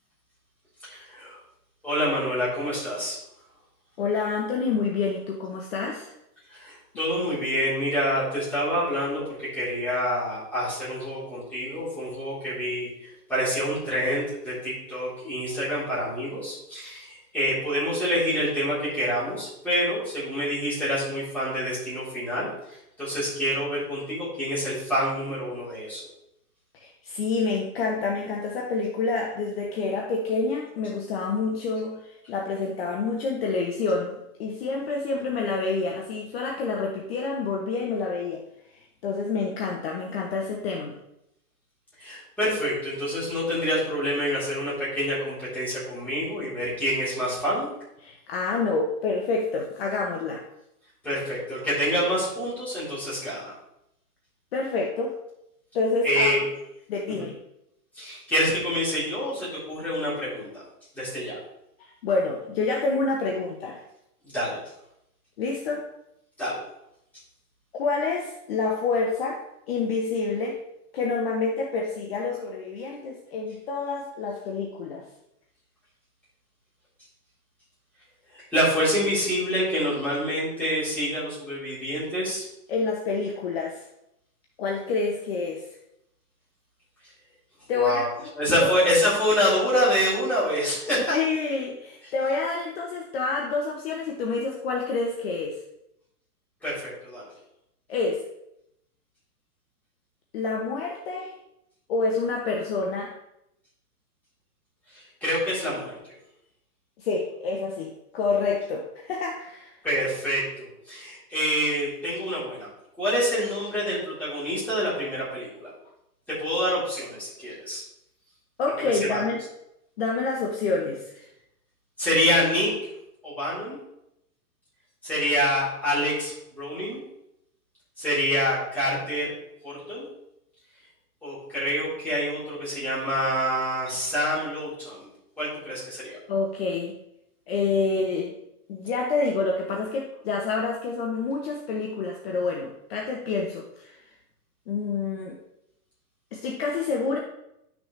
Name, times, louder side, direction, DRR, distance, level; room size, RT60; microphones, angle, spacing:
voice 1, 0.8-1.4 1.8-3.2 6.5-12.9 13.3-22.5 23.0-26.0 42.0-47.7 51.0-53.5 56.0-56.4 57.1-57.2 57.9-60.5 61.0-61.4 64.2-64.6 66.4-66.6 78.5-82.4 87.7-88.1 88.4-91.2 96.6-97.2 105.2-105.9 109.8-112.7 113.0-115.7 116.3-117.8 118.8-119.2 122.0-122.7 123.2-123.8 125.0-127.0 128.0-129.3 129.6-130.0 131.2-135.1 135.4-136.2, equal, 5° left, -11 dB, 3.6 m, -27 dB
voice 2, 4.0-6.1 26.8-38.4 39.0-40.9 48.0-50.4 54.5-55.2 55.7-56.4 56.9-57.4 61.8-63.8 65.4-65.9 67.8-69.4 69.7-70.6 70.9-75.0 82.7-83.8 84.6-85.7 87.7-88.3 88.6-88.7 91.1-95.6 97.9-98.3 100.3-101.3 101.9-103.1 107.0-109.8 118.6-119.4 120.0-121.3 136.3-136.9 137.5-138.3 138.7-144.0 144.7-145.4 146.3-147.2, left 4 dB, 40° left, 0 dB, 1.0 m, -28 dB
10.5 x 6.2 x 3.2 m, 0.82 s
hypercardioid pair, 170°, 46 cm